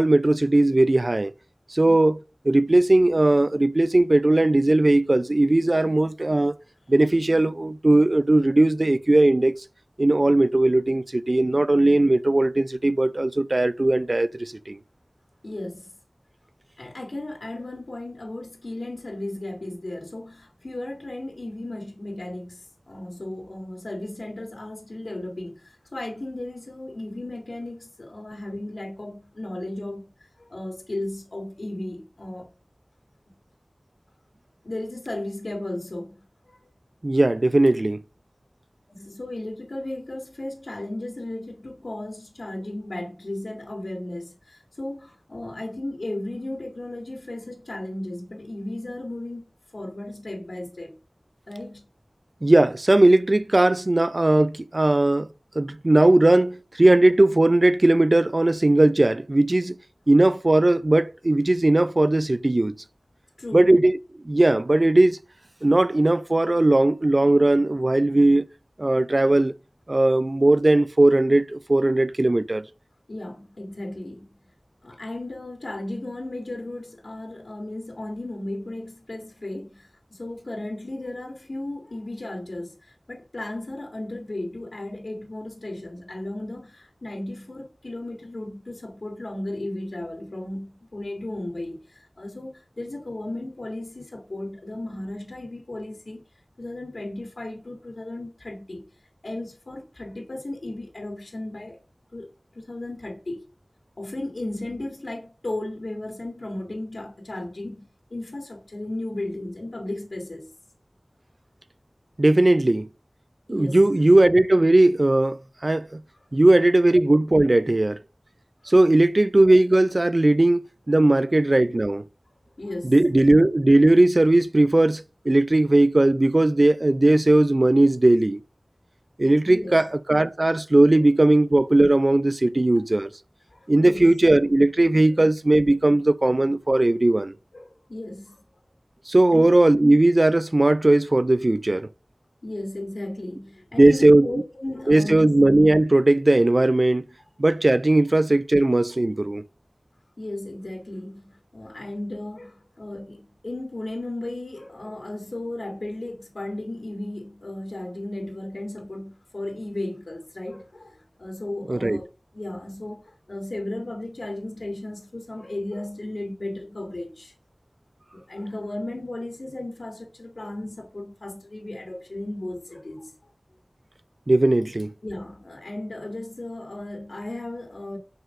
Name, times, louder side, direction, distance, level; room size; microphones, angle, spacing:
voice 1, 0.0-1.3 1.7-2.2 2.5-6.5 6.9-9.6 10.0-14.8 37.0-38.0 52.4-55.3 55.6-59.8 60.1-62.7 63.5-64.0 64.2-65.2 65.6-68.4 68.8-69.5 69.9-72.6 112.2-112.9 113.5-116.0 116.3-118.0 118.7-120.6 120.9-122.0 122.8-128.4 129.2-133.1 133.7-137.3 139.1-141.9 143.8-144.3 144.9-147.0 147.4-149.4 161.7-162.0 174.3-174.9, right 2 dB, 55° right, 0.4 m, -18 dB
voice 2, 15.4-15.9 16.8-30.1 30.4-32.5 34.6-36.2 36.5-36.7 38.9-50.9 51.5-51.9 63.4-63.8 73.1-74.4 74.8-96.2 96.6-98.8 99.2-101.8 102.1-102.3 102.5-103.4 104.0-110.5 113.5-113.9 118.6-118.7 120.9-121.0 122.6-122.9 129.5-129.8 133.5-134.2 136.3-136.4 137.5-138.4 139.3-139.5 142.4-145.4 150.2-162.0 162.3-167.3 168.1-173.1 175.0-178.0, left 1 dB, 85° left, 2.0 m, -35 dB
7.5 x 5.6 x 6.4 m
wide cardioid pair, 45°, 0 cm